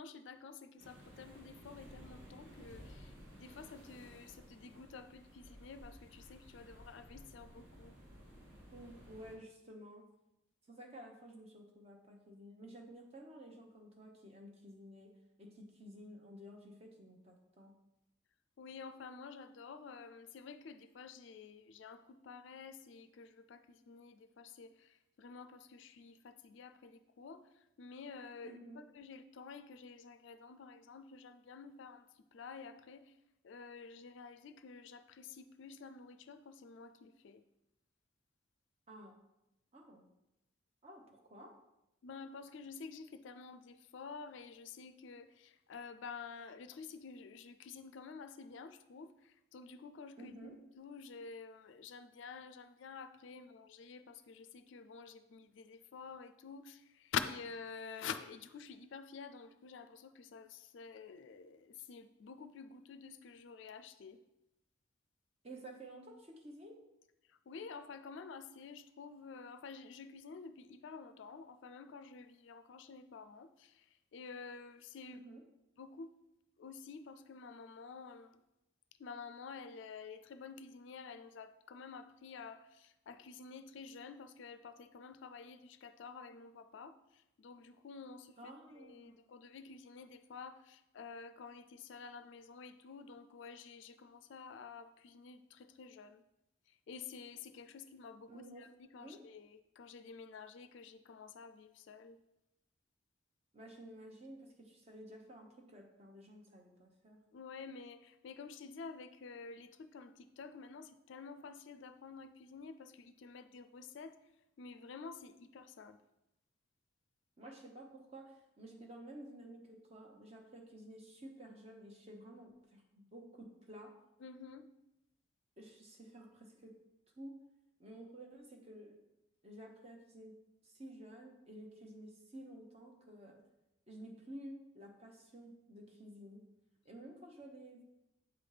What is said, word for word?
Je suis d'accord, c'est que ça prend tellement d'efforts et tellement de temps que des fois ça te, ça te dégoûte un peu de cuisiner parce que tu sais que tu vas devoir investir beaucoup. Mm, ouais, justement. C'est pour ça qu'à la fin, je me suis retrouvée à pas cuisiner. Mais j'admire tellement les gens comme toi qui aiment cuisiner et qui cuisinent en dehors du fait qu'ils n'ont pas de temps. Oui, enfin moi j'adore. Euh, c'est vrai que des fois j'ai j'ai un coup de paresse et que je veux pas cuisiner. Des fois c'est vraiment parce que je suis fatiguée après les cours. Mais euh, une fois que j'ai le temps et que j'ai les ingrédients par exemple, j'aime bien me faire un petit plat et après euh, j'ai réalisé que j'apprécie plus la nourriture quand c'est moi qui le fais. Ah, ah, ah, pourquoi? Ben, parce que je sais que j'ai fait tellement d'efforts et je sais que euh, ben, le truc c'est que je, je cuisine quand même assez bien je trouve. Donc du coup quand je cuisine et Mhm. tout, j'ai- j'aime bien, j'aime bien après manger parce que je sais que bon j'ai mis des efforts et tout. Et, euh, et du coup je suis hyper fière donc du coup j'ai l'impression que ça c'est c'est beaucoup plus goûteux de ce que j'aurais acheté. Et ça fait longtemps que tu cuisines? Oui, enfin quand même assez, je trouve. Euh, enfin, je, je cuisine depuis hyper longtemps, enfin même quand je vivais encore chez mes parents. Et euh, c'est Mhm. beaucoup aussi parce que ma maman, euh, ma maman, elle, elle est très bonne cuisinière. Elle nous a quand même appris à, à cuisiner très jeune parce qu'elle partait quand même travailler jusqu'à tard avec mon papa. Donc du coup, on se faisait, Ah, donc on devait cuisiner des fois euh, quand on était seul à la maison et tout. Donc ouais, j'ai j'ai commencé à, à cuisiner très très jeune. Et c'est c'est quelque chose qui m'a beaucoup moi, servi quand oui. j'ai quand j'ai déménagé et que j'ai commencé à vivre seule. Bah, je m'imagine parce que tu savais déjà faire un truc que la plupart des gens ne savaient pas faire. Ouais, mais, mais comme je t'ai dit, avec euh, les trucs comme TikTok, maintenant c'est tellement facile d'apprendre à cuisiner parce qu'ils te mettent des recettes, mais vraiment c'est hyper simple. Moi, je sais pas pourquoi, mais j'étais dans la même dynamique que toi. J'ai appris à cuisiner super jeune et je sais vraiment faire beaucoup de plats. Mhm. Je sais faire presque tout. Mais mon problème, c'est que j'ai appris à cuisiner si jeune et j'ai cuisiné si longtemps que je n'ai plus la passion de cuisine. Et même quand je vois des,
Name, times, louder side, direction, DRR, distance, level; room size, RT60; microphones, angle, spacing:
voice 1, 0.0-7.9 18.6-27.4 27.8-28.6 29.0-32.1 32.3-33.1 33.4-37.4 42.0-64.2 67.5-73.8 74.1-75.2 75.8-76.2 76.6-78.4 79.0-86.9 87.4-88.3 88.8-96.2 96.9-102.2 107.3-114.2 114.6-116.0 124.2-124.6, left 5 dB, 70° left, 11 dB, 0.4 m, -50 dB
sound 1, 0.8-9.4, equal, 90° right, 2.2 m, -56 dB
voice 2, 8.7-10.1 10.7-15.1 15.4-17.7 28.4-28.8 38.9-39.1 39.7-40.0 40.8-41.5 50.2-50.5 65.4-66.8 75.1-75.4 88.4-89.2 98.3-98.7 99.0-99.2 103.5-107.2 117.4-123.9 125.6-126.7 127.2-127.3 127.8-129.0 129.4-130.4 130.6-133.4 133.9-136.4 136.8-137.8, right 1 dB, 30° right, 1 dB, 0.9 m, -53 dB
8.0 x 4.0 x 3.3 m, 0.89 s
head